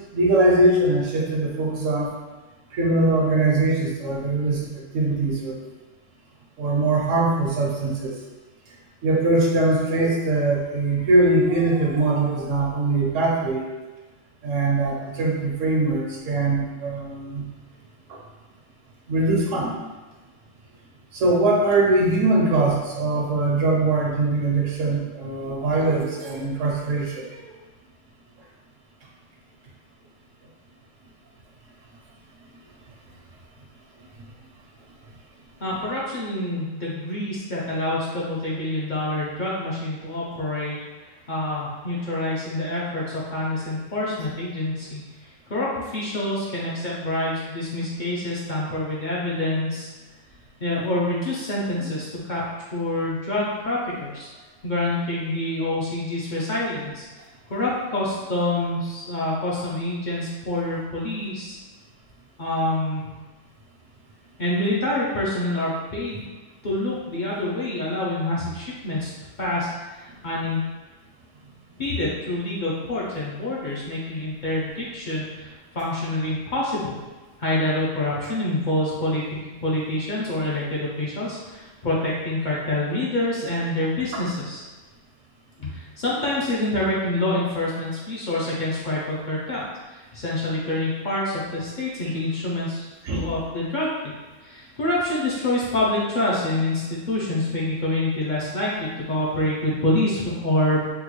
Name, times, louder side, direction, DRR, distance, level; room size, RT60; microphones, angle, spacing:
voice 1, 0.1-2.1 2.7-5.6 6.6-8.1 9.0-13.6 14.4-17.5 18.1-18.2 19.1-19.8 21.1-27.5 92.0-92.1 93.0-93.2, right 2 dB, 80° right, -2 dB, 1.1 m, -22 dB
voice 2, 35.6-40.8 41.3-45.0 45.5-49.9 50.6-52.4 52.7-54.3 54.6-57.1 57.5-61.6 62.4-63.0 64.4-66.2 66.6-69.1 69.4-69.7 70.0-70.6 71.8-77.0 77.4-84.6 85.6-94.1 94.4-100.8, left 1 dB, 50° left, -6 dB, 0.6 m, -26 dB
3.7 x 2.3 x 3.0 m, 1.3 s
omnidirectional pair, 1.3 m